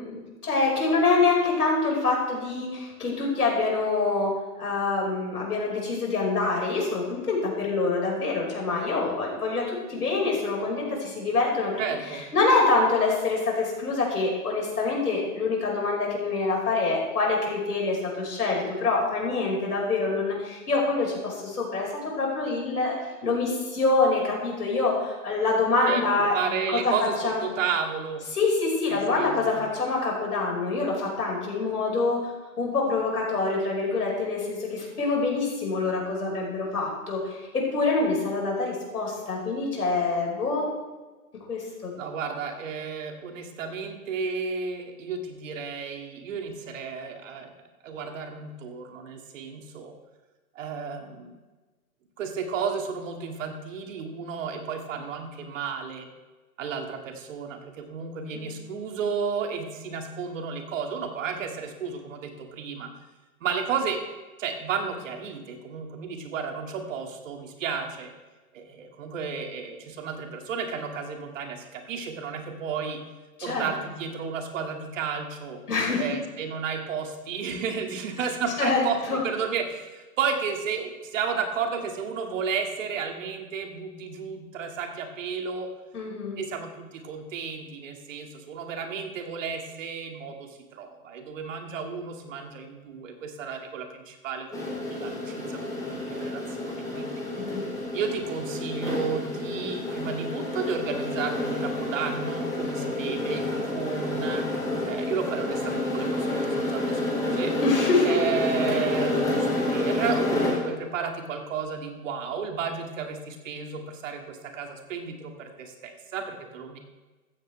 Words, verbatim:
Cioè, che non è neanche tanto il fatto di che tutti abbiano uhm, abbiano deciso di andare. Io sono contenta per loro, davvero, cioè ma io vo voglio a tutti bene, sono contenta se si divertono, perché Certo. non è tanto l'essere stata esclusa che onestamente l'unica domanda che mi viene da fare è: quale criterio è stato scelto? Però fa niente, davvero, non io a quello ci passo sopra. È stato proprio il l'omissione, capito? Io uhm, la Okay, domanda buttare le "cosa cose facciam" sotto tavolo. sì, sì, sì, Sì, la domanda sì. "cosa facciamo a Capodanno?" Io l'ho fatta anche in modo un po' "provocatorio", tra virgolette, nel senso che sapevo benissimo loro a cosa avrebbero fatto, eppure non mi è stata data risposta. Quindi cioè, boh, è questo. No guarda, ehm, onestamente io ti direi io inizierei a a guardarmi intorno, nel senso, ehm, queste cose sono molto infantili, uno e poi fanno anche male all'altra persona, perché comunque vieni escluso e si nascondono le cose. Uno può anche essere escluso, come ho detto prima, ma le cose, cioè vanno chiarite. Comunque mi dici: "Guarda non c'ho posto, mi spiace." Eh, comunque, ehm, ci sono altre persone che hanno casa in montagna, si capisce che non è che puoi portarti Certo. dietro una squadra di calcio, ehm, se non hai posti posto Certo. per dormire. Poi che se siamo d'accordo che se uno vuole essere realmente butti giù tre sacchi a pelo e Mh-mh. siamo tutti contenti, nel senso, se uno veramente vuole esse il modo si trova e dove mangia uno si mangia in due. Questa è la regola principale comunque dell'amicizia, comunque delle relazioni. Quindi io ti consiglio di prima di tutto di organizzarti un capodanno come si deve con ehm, io lo farei onestamente con le persone che sono state escluse, ehm, con un souvenir o comunque preparati qualcosa di wow, il budget che avresti speso per stare in questa casa spenditelo per te stessa, perché te lo me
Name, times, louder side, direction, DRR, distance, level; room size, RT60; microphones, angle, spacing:
voice 1, 0.0-11.8 12.1-26.4 26.7-26.9 27.2-27.4 28.3-32.3 32.6-40.7 41.5-41.9 58.3-58.5 73.4-73.7 75.7-76.0 78.6-79.3 85.9-86.4 97.3-97.6 107.6-108.2, left 3 dB, 80° left, -2 dB, 5.4 m, -25 dB
voice 2, 11.8-12.3 25.8-28.2 28.9-29.6 42.0-47.5 47.8-49.9 50.6-51.4 52.2-56.1 56.6-62.9 63.4-64.0 64.4-68.1 68.5-73.0 73.4-75.6 76.0-85.7 86.4-97.2 97.9-104.5 104.9-107.5 108.0-116.8, right 6 dB, 55° right, 4 dB, 2.3 m, -32 dB
sound 1, 94.5-110.7, left 1 dB, 10° left, 4.1 m, -29 dB
15.5 x 14.0 x 3.4 m, 1.2 s
figure-of-eight pair, 115°, 45 cm